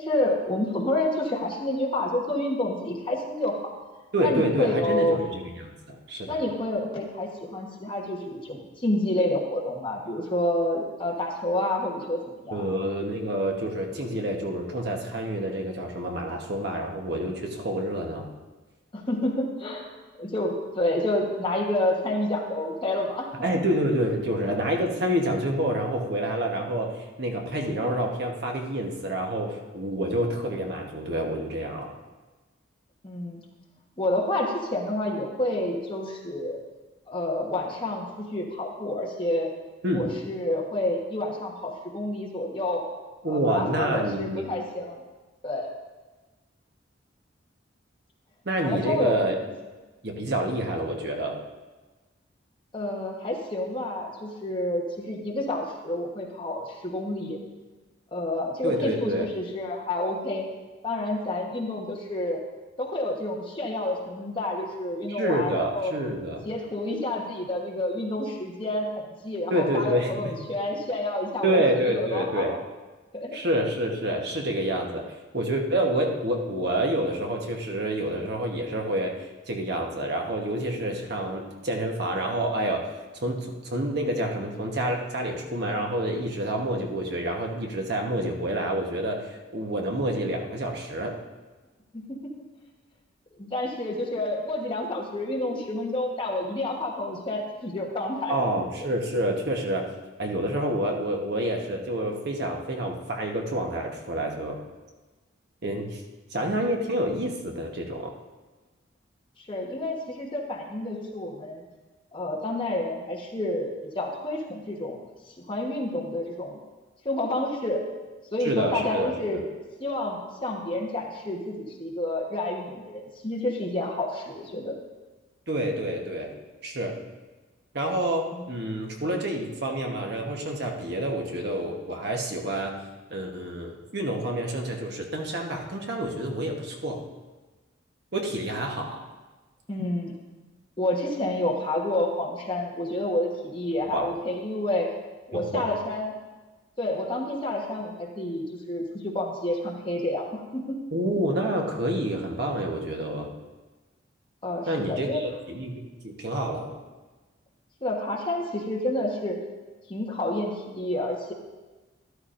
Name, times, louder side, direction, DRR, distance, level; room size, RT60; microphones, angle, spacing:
voice 1, 0.0-3.7 4.2-5.2 6.3-12.7 18.9-19.9 20.2-23.3 33.0-33.4 34.0-36.6 37.1-39.5 39.9-42.8 43.3-45.0 45.4-45.7 48.6-49.2 52.7-57.4 58.1-60.5 60.8-62.4 62.8-65.9 66.4-68.9 69.2-72.6 73.1-73.4 91.9-92.3 93.4-98.3 98.7-98.9 109.4-111.7 112.1-115.0 115.4-116.6 117.0-117.8 118.3-119.4 119.8-124.8 128.3-128.5 139.7-140.1 140.8-144.9 145.3-146.2 146.8-150.8 154.4-155.2 157.8-159.4 159.9-161.3, left 1 dB, 25° left, -2 dB, 1.2 m, -29 dB
voice 2, 4.1-6.4 12.5-18.3 23.4-26.9 27.2-31.9 39.8-40.1 43.2-44.5 48.4-49.4 50.0-51.4 58.6-59.3 65.1-66.5 69.5-70.3 71.4-72.5 73.3-75.1 75.3-82.9 83.2-89.2 89.5-91.2 98.3-99.9 100.2-104.6 105.6-106.0 106.3-108.1 118.4-119.1 125.5-126.3 126.6-127.0 127.7-132.7 133.1-137.0 138.1-139.0 143.9-144.1 145.3-145.7 150.9-153.3 154.7-156.8, right 1 dB, 55° right, 2 dB, 1.2 m, -28 dB
12.5 x 12.0 x 2.6 m, 1.2 s
head